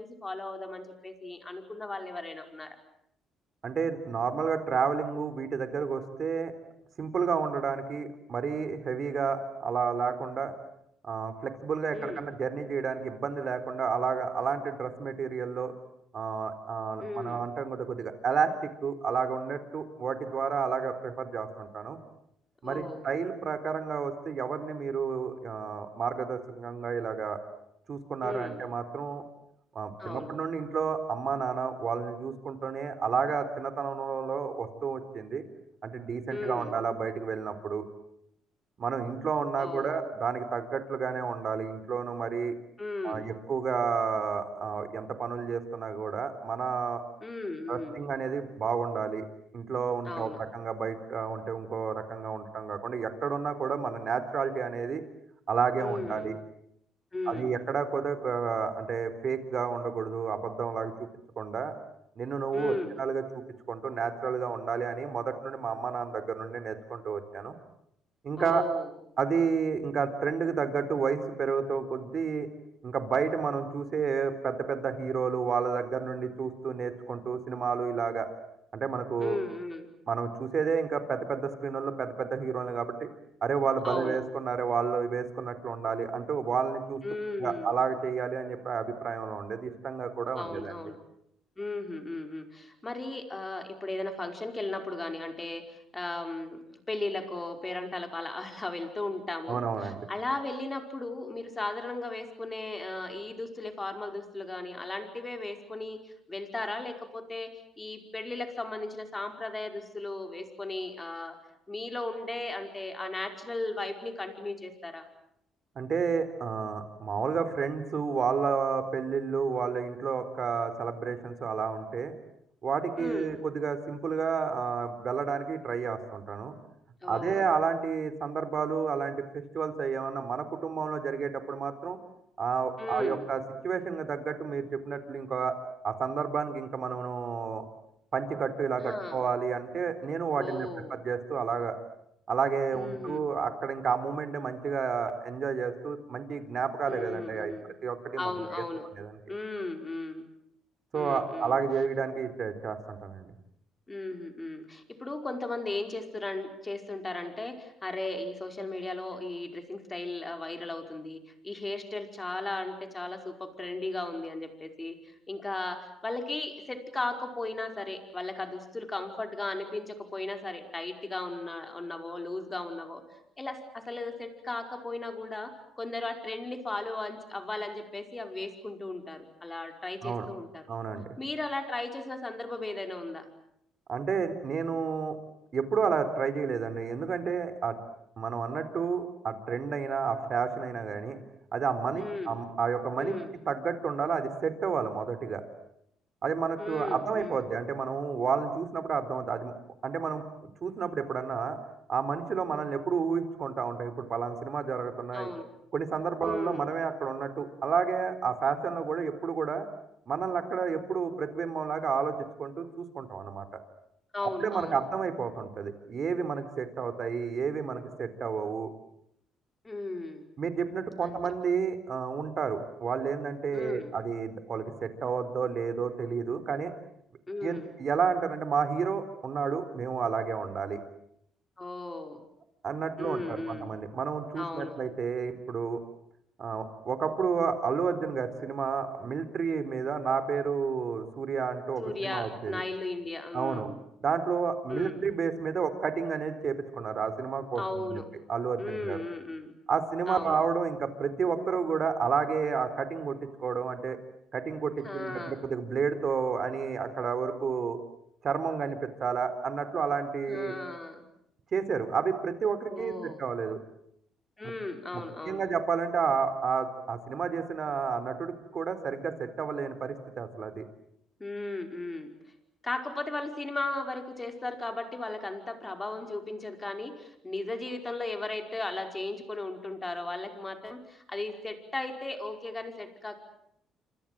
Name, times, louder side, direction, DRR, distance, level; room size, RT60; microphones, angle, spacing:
voice 1, 0.0-2.8 11.9-12.2 17.0-17.4 22.6-23.0 28.2-28.6 30.0-30.3 36.3-36.7 39.6-40.0 42.8-43.3 47.2-48.0 50.0-50.4 55.8-56.3 57.1-57.5 62.5-63.0 68.4-68.9 79.2-79.9 83.8-84.2 87.0-87.8 90.4-91.0 91.6-107.5 107.8-111.4 111.7-115.0 123.0-123.3 127.0-127.4 132.8-133.3 138.8-139.2 140.4-141.0 142.7-143.2 146.9-147.7 148.2-148.9 149.3-150.2 150.9-151.6 153.9-173.0 173.4-180.6 181.2-183.3 192.0-192.3 193.0-193.3 196.6-197.4 205.1-205.5 206.2-206.7 214.1-214.8 219.6-220.3 221.0-221.2 223.5-223.9 227.3-227.7 231.6-232.2 233.0-233.7 234.4-234.8 241.8-243.7 244.7-245.0 247.6-248.1 248.6-249.5 250.1-250.4 254.8-255.4 260.3-261.0 262.7-263.2 264.4-265.4 271.2-272.1 272.6-283.2, left 2 dB, 20° left, 5 dB, 5.1 m, -36 dB
voice 2, 3.6-6.5 7.0-10.5 11.0-15.7 16.1-18.5 18.8-22.0 22.6-27.4 27.9-29.2 29.7-35.4 35.8-37.8 38.8-42.5 43.0-47.0 47.7-49.3 49.5-55.0 55.5-56.4 57.3-60.9 61.4-61.7 62.2-63.4 63.7-67.5 68.2-68.6 69.2-72.5 72.8-78.3 78.7-79.4 80.1-82.9 83.4-87.0 87.4-90.7 99.5-100.1 115.8-122.1 122.6-126.6 127.0-132.0 132.4-135.6 135.8-137.7 138.1-141.8 142.3-147.5 147.8-148.3 148.9-149.2 150.9-153.3 180.0-180.3 180.7-181.1 183.9-185.2 185.5-187.8 188.2-191.2 191.5-193.1 193.5-195.4 196.2-199.5 199.8-201.6 201.9-205.3 205.7-209.7 210.1-213.5 214.4-218.7 220.4-226.7 227.4-230.8 232.6-235.8 236.4-242.6 243.3-243.7 244.0-248.0 248.3-249.0 249.7-254.0 254.3-257.8 258.2-260.6 261.5-263.6 264.4-264.5 264.9-270.6, right 6 dB, 45° right, 10 dB, 4.1 m, -31 dB
28.0 x 26.0 x 7.8 m, 0.75 s
cardioid pair, 110°, 0 cm